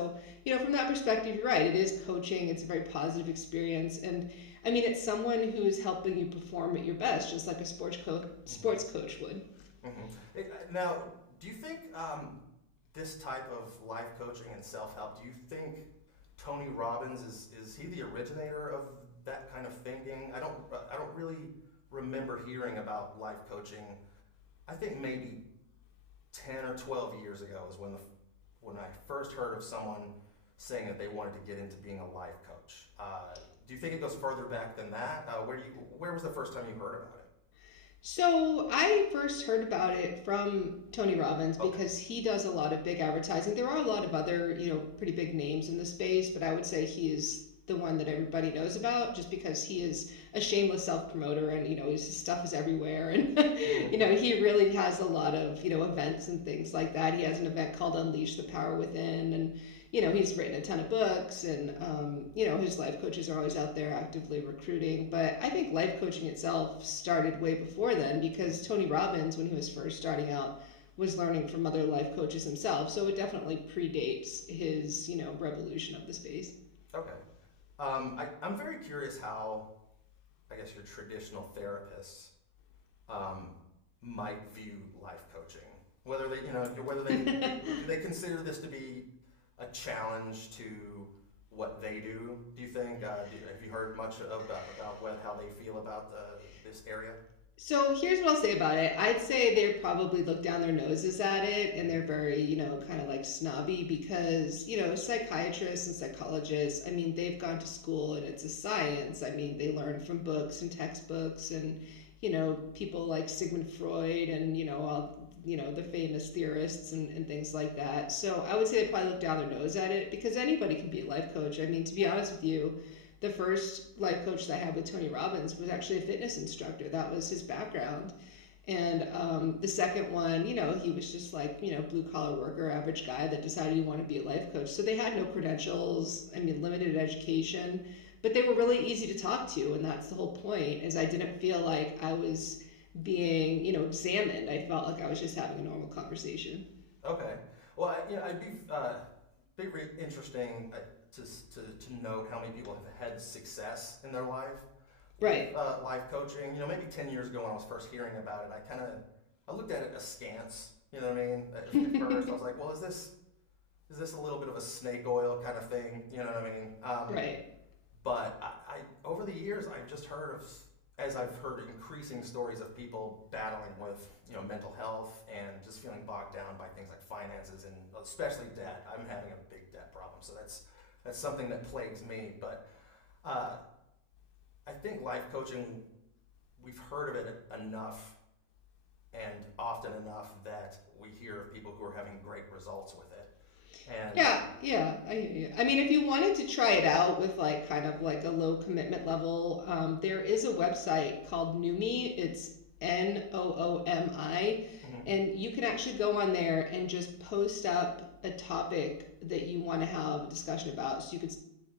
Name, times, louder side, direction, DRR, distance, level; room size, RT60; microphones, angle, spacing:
voice 1, 0.0-9.4 37.6-47.4 47.7-76.5 87.1-87.9 94.6-94.7 96.5-96.6 97.6-146.6 155.2-155.4 161.7-162.4 167.1-167.4 193.7-202.5 202.8-208.0 208.2-208.9 209.2-211.4, left 7 dB, 70° left, 4 dB, 1.2 m, -32 dB
voice 2, 9.8-12.4 12.9-15.8 16.4-21.5 21.9-24.0 24.7-25.4 26.3-28.0 28.6-30.1 30.6-37.3 41.6-41.7 53.7-53.9 76.9-77.2 77.8-79.7 80.5-82.3 83.1-83.5 84.0-85.8 86.1-89.0 89.6-91.1 91.5-97.2 101.8-101.9 147.0-149.1 149.6-150.9 151.1-159.0 159.5-163.1 163.9-167.2 167.9-170.7 171.0-183.6 184.7-185.8 186.6-188.1 189.1-193.3 193.9-194.4 204.8-205.1, left 3 dB, 90° left, 2 dB, 1.9 m, -40 dB
9.6 x 3.2 x 3.5 m, 0.81 s
omnidirectional pair, 1.9 m